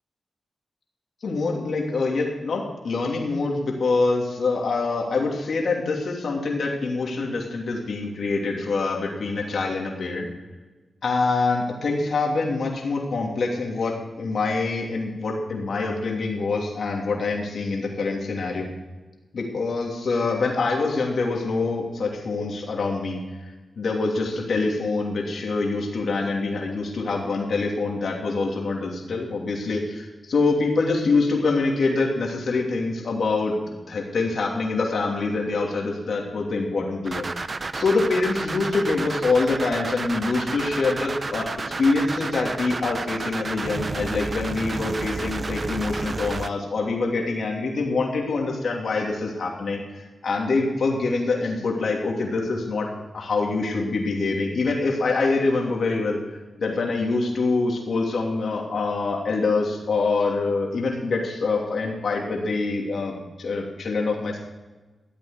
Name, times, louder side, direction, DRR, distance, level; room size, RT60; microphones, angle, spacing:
voice 1, 1.2-10.3 11.0-18.7 19.3-23.5 23.8-52.9 53.1-64.4, left 3 dB, 70° left, -1 dB, 2.9 m, -25 dB
sound 1, 37.1-46.5, right 3 dB, 45° right, 0.6 m, -31 dB
14.0 x 8.5 x 6.6 m, 1.2 s
cardioid pair, 50°, 0 cm